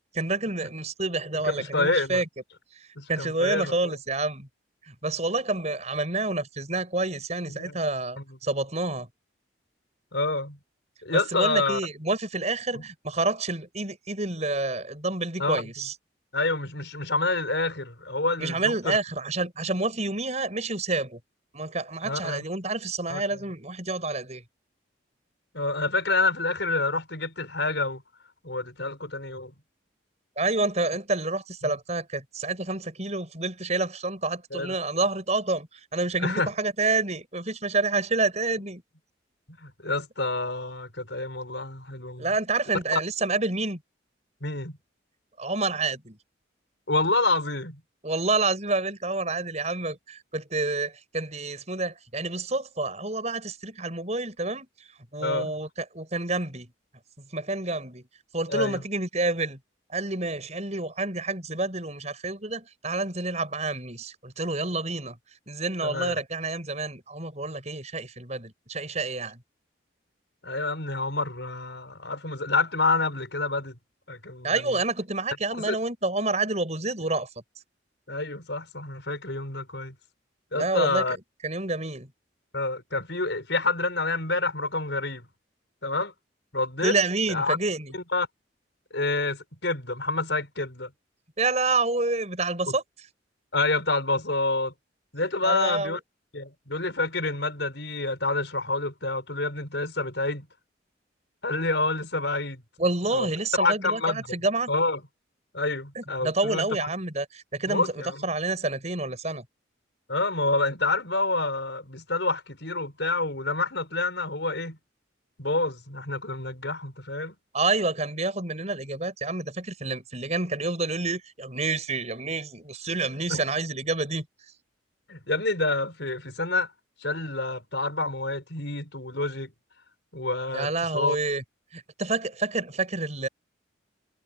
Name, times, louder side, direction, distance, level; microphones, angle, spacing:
voice 1, 0.1-2.3 3.1-4.5 4.9-9.1 11.1-15.9 18.4-21.2 21.5-24.4 30.4-38.8 42.2-43.8 45.4-46.2 48.0-54.7 55.1-55.7 55.9-56.7 57.3-58.0 58.3-59.6 59.9-65.2 65.5-69.4 74.4-77.3 80.5-81.0 81.4-82.1 86.8-87.9 91.4-92.8 95.4-96.0 102.8-104.7 106.0-107.3 107.5-107.9 108.2-109.4 117.5-124.3 130.5-131.4 131.7-133.3, right 3 dB, 35° right, 7.5 m, -28 dB
voice 2, 1.4-2.2 3.0-4.0 7.5-7.8 8.2-8.3 10.1-10.6 11.0-11.8 12.7-12.8 15.4-15.7 16.3-19.0 22.0-22.4 23.1-23.4 25.5-28.0 28.4-29.5 31.6-31.7 34.5-34.8 36.2-36.5 39.6-42.3 42.9-43.0 44.4-44.8 46.9-47.8 55.2-55.5 58.5-58.8 65.8-66.1 70.4-73.8 74.1-74.8 75.5-75.8 77.0-77.1 78.1-79.9 80.5-81.2 82.5-85.3 85.8-86.1 86.5-86.9 87.3-87.6 87.9-88.3 88.9-90.9 92.7-92.8 93.5-94.7 95.1-96.0 96.3-100.5 101.4-102.6 103.1-103.3 103.6-104.3 104.7-105.0 105.5-106.9 107.7-108.3 110.1-114.8 115.4-117.3 123.3-123.4 125.1-126.7 127.0-129.5 130.1-131.2, left 3 dB, 70° left, 5.5 m, -28 dB
head